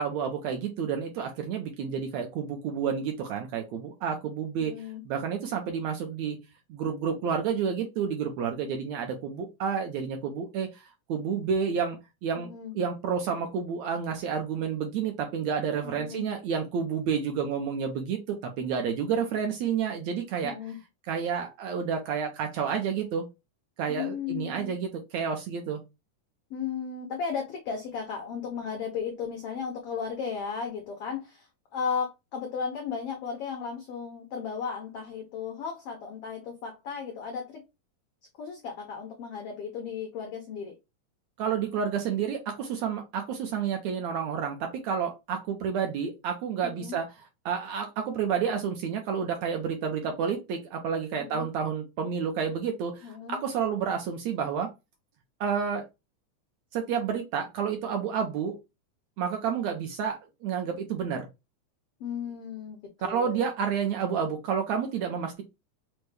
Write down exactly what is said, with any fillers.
abu-abu kayak gitu dan itu akhirnya bikin jadi kayak kubu-kubuan gitu kan, kayak kubu A, kubu B, Mmm. bahkan itu sampai dimasuk di grup-grup keluarga juga gitu, di grup keluarga jadinya ada kubu A, jadinya kubu E, kubu B yang yang Mhm. yang pro sama kubu A ngasih argumen begini tapi nggak ada Mhm. referensinya, yang kubu B juga ngomongnya begitu tapi nggak ada juga referensinya. Jadi kayak Mhm. kayak, eee, udah kayak kacau aja gitu, kayak ini aja Mmm. gitu, chaos gitu. Mmm, tapi ada trik gak sih Kakak untuk menghadapi itu? Misalnya untuk keluarga ya gitu kan, eee, kebetulan kan banyak keluarga yang langsung terbawa entah itu hoaks atau entah itu fakta gitu, ada trik khusus gak Kakak untuk menghadapi itu di keluarga sendiri? Kalau di keluarga sendiri aku susah me aku susah ngeyakinin orang-orang, tapi kalau aku pribadi, aku nggak Mhm. bisa a a aku pribadi asumsinya kalau udah kayak berita-berita politik, apalagi kayak Mhm. tahun-tahun pemilu kayak begitu, Mhm. aku selalu berasumsi bahwa, eee, setiap berita kalau itu abu-abu, maka kamu nggak bisa nganggap itu benar. Mmm, gitu. Kalau dia areanya abu-abu, kalau kamu tidak memastik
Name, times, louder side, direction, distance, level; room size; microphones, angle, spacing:
voice 1, 0.0-6.4 6.7-20.6 21.1-23.3 23.8-25.8 41.4-47.1 47.4-54.7 55.4-55.9 56.7-58.6 59.2-61.3 63.1-65.4, right 7 dB, 75° right, 1.7 m, -30 dB
voice 2, 4.6-5.0 12.4-12.7 15.8-16.2 20.4-20.8 23.9-24.7 26.5-31.5 31.7-37.6 38.4-40.7 46.6-47.0 51.2-51.5 53.0-53.4 62.0-63.5, left 6 dB, 80° left, 1.3 m, -35 dB
6.1 x 2.2 x 3.3 m
omnidirectional pair, 3.8 m